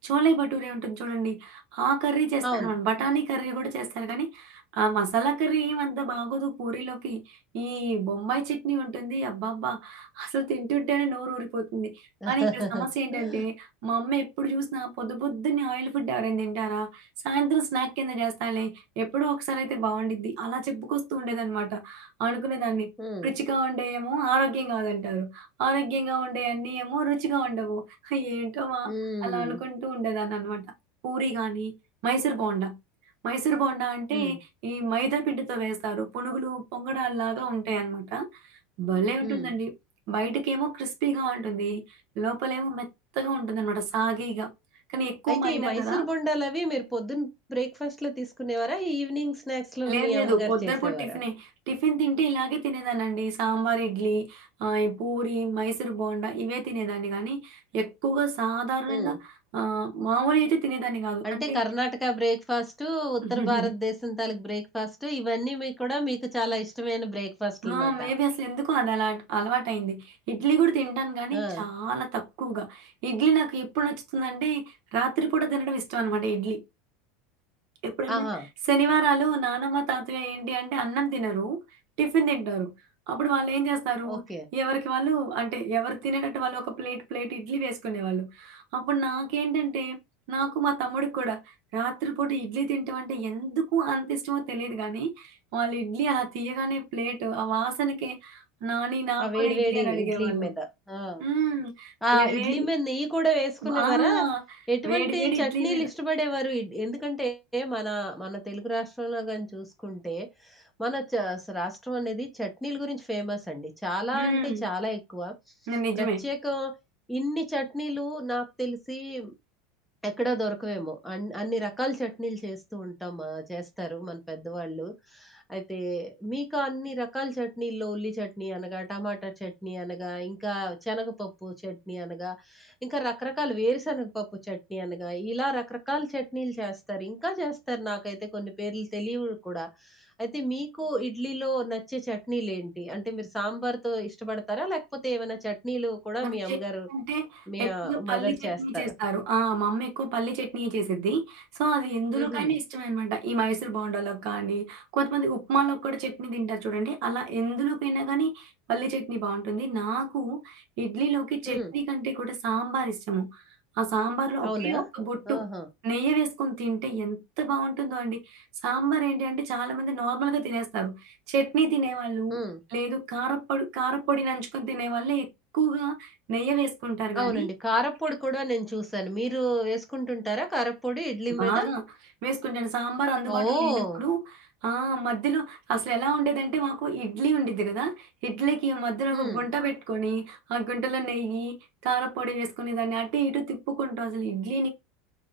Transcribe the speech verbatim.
చోలే భటూరే ఉంటుంది చూడండి. ఆ కర్రీ అవును. చేస్తారనమాట. బఠానీ కర్రీ గూడా చేస్తారు గానీ, ఆ మసాలా కర్రీ ఏమంత బాగోదు పూరీలోకి. ఈ బొంబాయి చట్నీ ఉంటుంది. అబ్బబ్బా! అసలు తింటుంటేనే నోరూరిపోతుంది. కానీ ఇక్కడ సమస్య ఏంటంటే, మా అమ్మ ఎప్పుడు చూసినా పొద్దు పొద్దున్నే ఆయిల్ ఫుడ్ ఎవరైనా తింటారా? సాయంత్రం స్నాక్ కింద చేస్తాలే, ఎప్పుడో ఒకసారయితే బావుండిద్ది. అలా చెప్పుకొస్తూ ఉండేదనమాట. అనుకునేదాన్ని. హ్మ్. రుచిగా ఉండేయేమో ఆరోగ్యం కాదంటారు. ఆరోగ్యంగా ఉండేయన్నీ ఏమో రుచిగా ఉండవు. ఏంటో మా అలా హ్మ్. అనుకుంటూ ఉండేదాన్ననమాట. పూరి గాని, మైసూర్ బోండా. మైసూర్ బోండా అంటే హ్మ్. ఈ మైదా పిండితో వేస్తారు. పునుగులు పొంగడాల్లాగా ఉంటాయన్నమాట. భలే హ్మ్. ఉంటుందండి. బయటకేమో క్రిస్పీగా ఉంటుంది. లోపలేమో మెత్తగా ఉంటుందన్నమాట సాగీగా. కానీ ఎక్కువ అయితే ఈ మైదా కదా! మైసూర్ బొండాలవి మీరు పొద్దున్న బ్రేక్‌ఫాస్ట్‌లో తీసుకునేవారా? ఈవినింగ్ స్నాక్స్‌లో మీ లేదు. లేదు. అమ్మగారు పొద్దున పూట చేసేవారా? టిఫినే. టిఫిన్ తింటే ఇలాగే తినేదాన్నండి. సాంబార్, ఇడ్లీ, ఆహ్, ఈ పూరి, మైసూర్ బోండా ఇవే తినేదాన్ని గానీ, ఎక్కువగా సాధారణంగా హ్మ్. ఆహ్, మామూలుగయితే తినేదాన్ని గాదు. అంటే అంటే కర్ణాటక బ్రేక్‌ఫాస్టు, ఉత్తర భారతదేశం తాలూకు బ్రేక్‌ఫాస్టు ఇవన్నీ మీకు కూడా మీకు చాలా ఇష్టమైన ఆ! బ్రేక్‌ఫాస్ట్‌లన్నమాట. మేబీ అసలెందుకో అది అలా అలవాటయింది. ఇడ్లీ గూడా తింటాను గానీ, ఆ! చాలా తక్కువగా. ఇడ్లీ నాకు ఎప్పుడు నచ్చుతుందంటే, రాత్రి పూట తినడం ఇష్టం అనమాట ఇడ్లీ. ఎప్పుడంటే ఆహా! శనివారాలు నానమ్మ, తాతయ్య ఏంటి అంటే అన్నం తినరు. టిఫిన్ తింటారు. అప్పుడు వాళ్ళేం చేస్తారు, ఓకే. ఎవరికి వాళ్ళు అంటే ఎవరు తినేటట్టు వాళ్ళు ఒక ప్లేట్, ప్లేట్ ఇడ్లీ వేసుకునేవాళ్ళు. అప్పుడు నాకేంటంటే, నాకు మా తమ్ముడికి కూడా రాత్రి పూట ఇడ్లీ తింటం అంటే ఎందుకు అంత ఇష్టమో తెలీదు గానీ, వాళ్ళు ఇడ్లీ అలా తీయగానే ప్లేట్ ఆ వాసనకే నాని ఆ నాకు కూడా వేడి ఇడ్లీ వేడి అని ఇడ్లీ అడిగేవాళ్ళు. మీద. ఆ! హ్మ్. ఆ వేడి ఇడ్లీ వేడి మీద నెయ్యి కూడా ఆ! వేసుకునేవారా? వేడి ఎటువంటి వేడి ఇడ్లీ చట్నీలు మీద ఇష్టపడేవారు? ఇడ్ ఎందుకంటే మన, మన తెలుగు రాష్ట్రంలో గాని చూసుకుంటే, మన చ స్ రాష్ట్రం అనేది చట్నీల గురించి ఫేమస్ అండి. చాలా అంటే హ్మ్. చాలా ఎక్కువ. నిజమే. ప్రత్యేకం ఇన్ని చట్నీలు నాకు తెలిసి ఎక్కడా దొరకవేమో. అన్ అన్ని రకాల చట్నీలు చేస్తూ ఉంటాం. ఆహ్, చేస్తారు మన పెద్దవాళ్ళు. అయితే మీకు అన్ని రకాల చట్నీల్లో ఉల్లి చట్నీ అనగా, టమాటా చట్నీ అనగా, ఇంకా శనగపప్పు చట్నీ అనగా, ఇంకా రకరకాల వేరుశనగ పప్పు చట్నీ అనగా, ఇలా రకరకాల చట్నీలు చేస్తారు. ఇంకా చేస్తారు నాకైతే కొన్ని పేర్లు తెలియవు కూడా. అయితే మీకు ఇడ్లీలో నచ్చే చట్నీలేంటి? అంటే మీరు సాంబార్‌తో ఇష్టపడతారా? లేకపోతే ఏమైనా చట్నీలు కూడా మీ అమ్మగారు నచ్చేటివంటే మీ ఆహ్, ఎక్కువ పల్లి మదర్ చట్నీ చేస్తారా? చేస్తారు. ఆ! మా అమ్మ ఎక్కువ పల్లి చట్నీయే చేసిద్ది. సో, అది హుహు. ఎందులోకైనా ఇష్టమే అనమాట. ఈ మైసూర్ బోండాలోకి కానీ, కొంతమంది ఉప్మాలోకి కూడా చట్నీ తింటారు చూడండి. అలా ఎందులోకైనా గానీ పల్లి చట్నీ బావుంటుంది. నాకు ఇడ్లీలోకి హ్మ్. చట్నీ కంటే కూడా సాంబార్ ఇష్టము. ఆ సాంబార్‌లో ఒకే అవునా? ఒక్క బొట్టు ఆహా! నెయ్యి వేసుకొని తింటే ఎంత బావుంటుందో అండి. సాంబార్ ఏంటి అంటే చాలామంది నార్మల్‌గా తినేస్తారు. చట్నీ తినేవాళ్ళు, హ్మ్. లేదు కారప్పొడి కారప్పొడి నంచుకొని తినేవాళ్ళే ఎక్కువగా నెయ్యి వేసుకుంటారు గానీ అవునండి. కారప్పొడి కూడా నేను చూసాను. మీరు వేసుకుంటుంటారా కారప్పొడి ఇడ్లీ మీద? బాగా వేసుకుంటాను. సాంబార్ అందుబాటులో ఓహ్! లేనప్పుడు ఆ! మధ్యలో అసలెలా ఉండేదంటే మాకు ఇడ్లీ ఉండిద్ది గదా! ఇడ్లీకి మధ్యలో ఒక హ్మ్. గుంట పెట్టుకొని, ఆ గుంటలో నెయ్యి, కారప్పొడి వేసుకునేదాన్ని. అటు ఇటు తిప్పుకుంటూ అసలు ఇడ్లీని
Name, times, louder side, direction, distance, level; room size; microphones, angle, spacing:
voice 1, 0.0-22.9 23.2-28.9 29.2-30.7 31.0-31.7 32.0-32.7 33.2-34.4 34.6-38.3 38.8-39.7 40.1-41.8 42.2-42.9 43.1-44.5 44.9-46.0 49.9-59.2 59.5-61.6 63.2-63.7 67.6-76.6 77.8-78.3 78.7-81.6 82.0-82.7 83.1-84.2 84.5-90.0 90.3-91.4 91.7-100.5 101.2-102.6 103.6-104.4 104.8-105.9 114.1-114.7 115.7-116.2 146.2-146.6 146.9-163.4 163.8-165.4 165.8-172.4 172.7-175.3 175.5-177.5 181.4-181.8 182.2-184.2 184.6-191.6 191.8-194.7, right 5 dB, 65° right, 1.0 m, -28 dB
voice 2, 12.2-12.9 13.1-13.4 23.0-23.3 28.8-29.6 34.1-34.4 39.2-39.5 45.3-51.2 58.9-59.2 61.2-68.1 71.3-71.6 78.1-78.4 84.0-84.5 99.2-101.2 102.0-104.3 104.7-115.3 115.9-116.7 117.1-119.3 120.0-146.9 147.5-148.9 152.1-152.5 161.5-161.7 164.4-164.9 165.3-165.7 172.3-172.6 177.1-181.7 183.3-184.0 189.1-189.4, right 1 dB, 5° left, 1.0 m, -31 dB
3.0 x 3.0 x 2.5 m
supercardioid pair, 115°, 0 cm